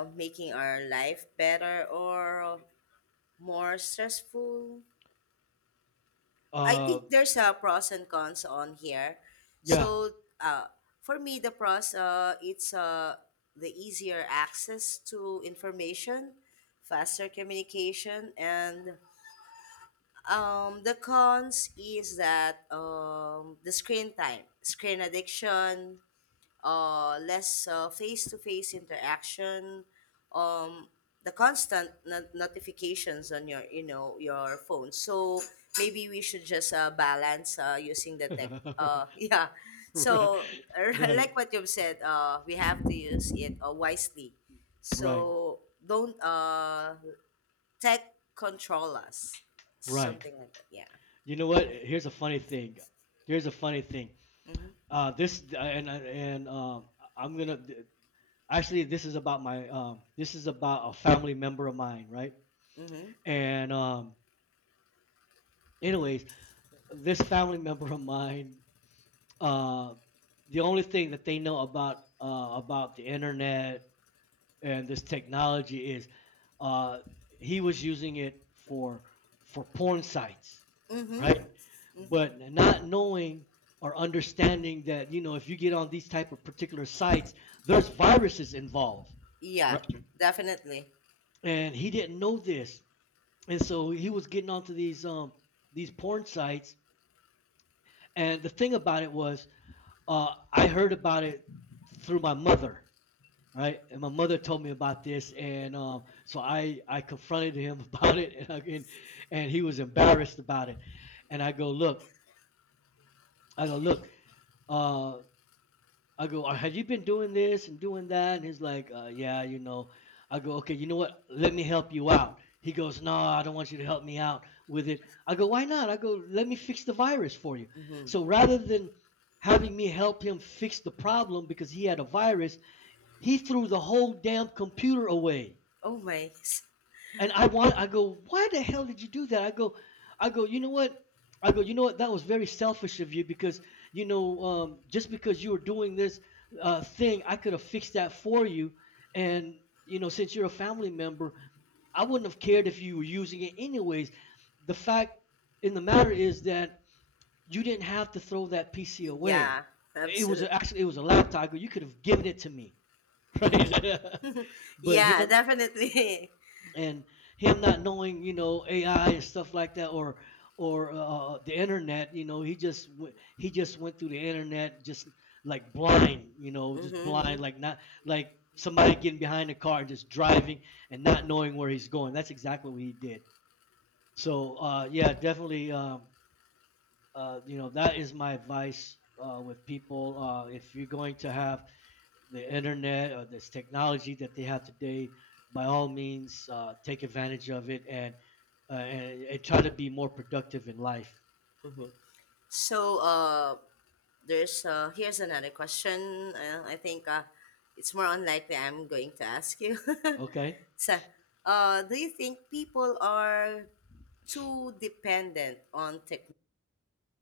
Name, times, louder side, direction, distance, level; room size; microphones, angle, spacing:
voice 1, 0.0-2.6 3.4-4.8 6.6-9.1 9.7-10.1 10.4-10.7 11.1-13.2 13.6-16.3 16.9-19.0 19.2-19.9 20.2-26.0 26.6-29.8 30.3-30.9 31.4-38.5 38.8-44.3 44.8-45.6 45.8-47.2 47.8-48.0 48.4-49.3 49.8-50.4 50.7-50.8 54.5-54.7 62.8-63.1 80.9-81.3 82.0-82.1 89.4-89.8 90.2-90.8 101.9-102.0 113.7-113.8 127.8-128.1 135.8-136.6 136.9-137.2 159.0-159.6 159.9-160.5 163.4-163.7 164.2-166.7 176.7-177.2 201.6-201.9 202.5-203.6 204.3-207.2 207.8-210.2 210.9-211.0 211.4-213.7 214.3-216.3, left 6 dB, 75° left, 0.6 m, -31 dB
voice 2, 6.5-7.0 9.6-9.9 38.3-38.9 39.9-40.6 40.9-41.2 42.6-43.6 44.9-45.2 49.9-50.2 51.3-52.8 53.3-54.1 54.5-54.6 54.9-56.8 57.2-57.8 58.5-62.3 63.2-64.1 65.8-66.5 66.9-68.5 69.4-69.9 70.5-71.9 72.2-73.8 74.6-76.2 76.6-77.0 77.4-78.3 78.7-79.0 79.5-80.6 81.2-81.4 82.1-83.4 83.8-86.2 86.6-89.0 89.7-90.0 91.4-92.8 93.5-95.3 95.7-96.7 98.2-99.4 100.1-101.4 102.0-102.8 103.5-111.9 113.6-114.0 114.7-115.2 116.2-122.3 122.6-125.0 125.3-128.9 129.4-132.9 133.2-135.5 137.2-140.9 141.4-146.2 146.5-148.7 149.1-149.6 149.9-151.5 151.9-154.3 154.6-155.1 155.6-156.7 157.5-159.5 160.0-162.7 163.3-165.3 166.7-175.0 175.4-178.2 178.6-183.2 184.2-186.0 187.1-191.6 192.3-195.1 195.5-198.1 198.7-201.1 210.2-210.5 214.3-214.5, left 3 dB, 35° left, 0.6 m, -30 dB
20.0 x 11.0 x 2.3 m
head